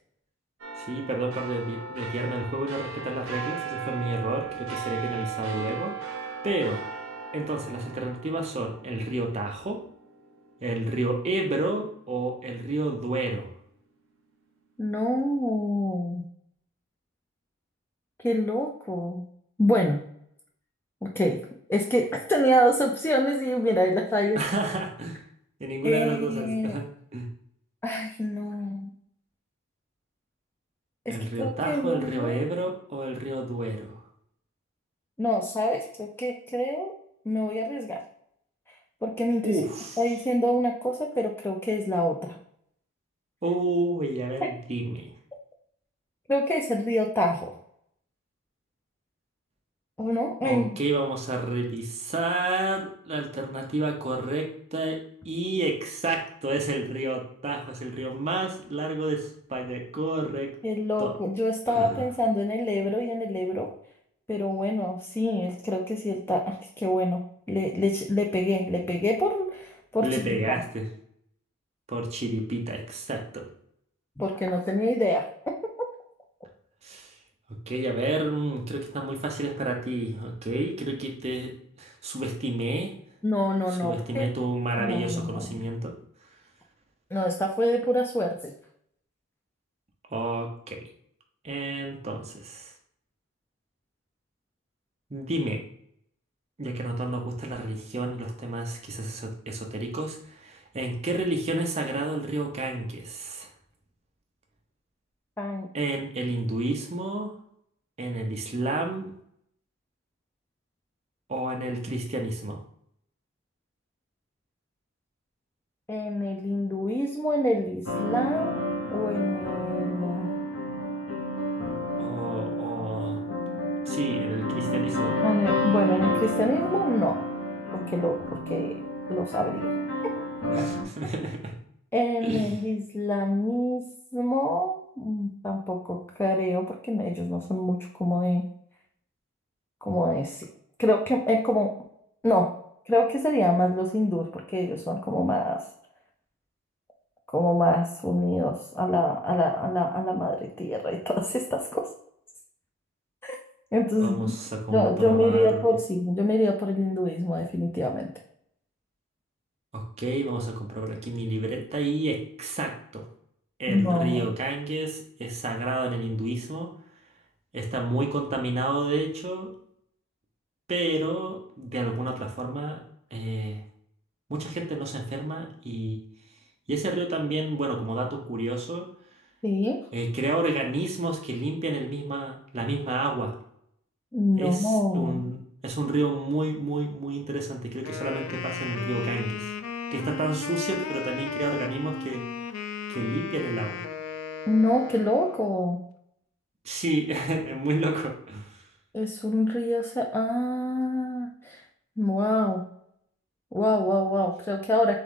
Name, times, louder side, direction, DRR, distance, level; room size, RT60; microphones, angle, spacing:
sound 1, 0.6-11.4 11.8-11.9, right 6 dB, 75° right, 0.8 m, -37 dB
voice 1, 0.8-5.9 6.4-6.8 7.3-9.8 10.6-13.5 24.4-25.2 25.6-26.8 27.1-27.3 31.1-34.0 39.4-40.0 43.4-45.1 50.4-55.0 55.2-60.5 61.0-61.1 61.7-62.0 70.0-70.8 71.9-73.4 76.8-77.1 77.7-81.5 81.8-82.9 83.8-85.9 90.1-90.8 91.4-92.7 95.1-95.6 96.6-103.5 105.7-107.3 108.0-109.1 111.3-112.6 122.0-123.3 123.8-125.2 130.5-131.6 132.2-132.6 154.0-155.7 159.7-163.1 163.6-166.7 167.5-169.5 170.7-172.8 173.1-173.6 174.3-176.0 176.7-178.9 179.9-183.3 184.4-189.5 189.9-192.2 192.9-193.8 196.6-198.6, right 2 dB, 30° right, 2 dB, 0.7 m, -30 dB
voice 2, 14.8-16.3 18.2-19.2 19.6-20.0 21.0-21.4 21.7-24.4 25.8-26.8 27.8-28.9 31.1-32.4 35.2-36.9 37.3-38.0 39.0-39.6 40.0-42.4 44.4-44.5 46.3-47.5 50.0-50.8 60.6-63.7 64.3-67.2 67.5-70.6 74.2-75.3 83.2-84.3 84.8-85.4 87.1-88.5 105.4-105.7 115.9-118.6 118.9-120.3 125.2-127.2 127.7-128.7 129.1-129.7 131.9-133.8 134.1-138.4 139.8-140.5 140.8-141.7 142.2-142.5 142.9-145.6 147.3-151.9 153.2-153.4 153.7-154.3 154.7-158.1 163.7-164.3 179.4-179.8 184.1-185.3 194.5-195.8 198.9-201.6 202.0-202.6 203.5-205.0, left 1 dB, 10° left, 1 dB, 0.3 m, -26 dB
sound 2, 117.9-130.8, equal, 60° left, 0.8 m, -30 dB
Wind instrument woodwind instrument, 187.8-195.5, left 6 dB, 85° left, 0.4 m, -35 dB
3.6 x 3.5 x 3.6 m, 0.66 s
head